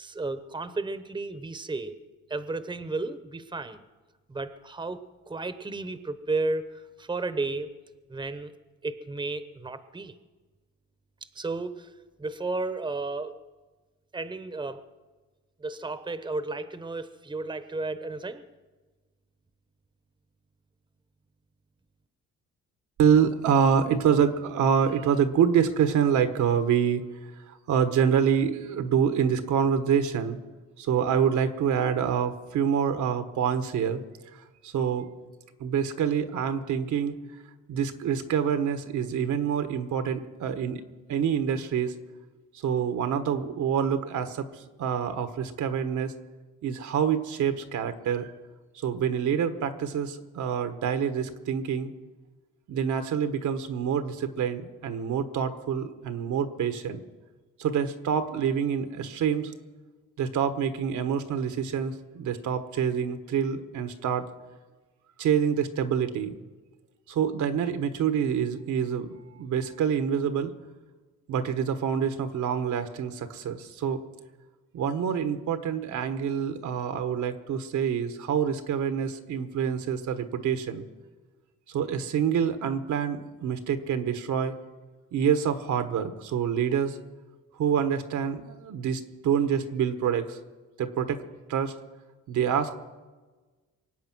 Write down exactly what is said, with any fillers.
uh, confidently we say everything will be fine, but how quietly we prepare for a day when it may not be. So, before uh, ending uh, this topic, I would like to know if you would like to add anything. Uh, it was a uh, it was a good discussion like uh, we uh, generally do in this conversation. So I would like to add a few more uh, points here. So basically I'm thinking this risk awareness is even more important uh, in any industries. So one of the overlooked aspects uh, of risk awareness is how it shapes character. So when a leader practices uh, daily risk thinking, they naturally becomes more disciplined and more thoughtful and more patient. So they stop living in extremes, they stop making emotional decisions, they stop chasing thrill and start chasing the stability. So the inner maturity is, is basically invisible, but it is a foundation of long lasting success. So one more important angle uh, I would like to say is how risk awareness influences the reputation. So a single unplanned mistake can destroy years of hard work. So leaders who understand this don't just build products, they protect trust, they ask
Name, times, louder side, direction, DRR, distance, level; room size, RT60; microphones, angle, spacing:
voice 1, 0.0-1.9 2.3-3.8 4.3-7.7 8.1-8.5 8.8-10.1 11.3-11.9 12.2-13.4 14.1-14.8 15.6-18.4, right 3 dB, 15° right, 12 dB, 1.0 m, -33 dB
voice 2, 23.0-27.0 27.5-30.4 30.8-34.0 34.6-35.1 35.6-37.2 37.7-40.8 41.1-41.9 42.6-44.5 44.8-46.1 46.6-48.3 48.8-51.9 52.7-57.0 57.6-59.5 60.2-64.3 65.2-66.4 67.1-70.5 71.3-74.0 74.7-80.8 81.7-84.5 85.1-87.0 87.5-90.4 90.8-91.2 91.5-91.7 92.3-92.7, right 7 dB, 75° right, 9 dB, 1.3 m, -26 dB
24.0 x 8.2 x 6.2 m, 1.3 s
cardioid pair, 90°, 30 cm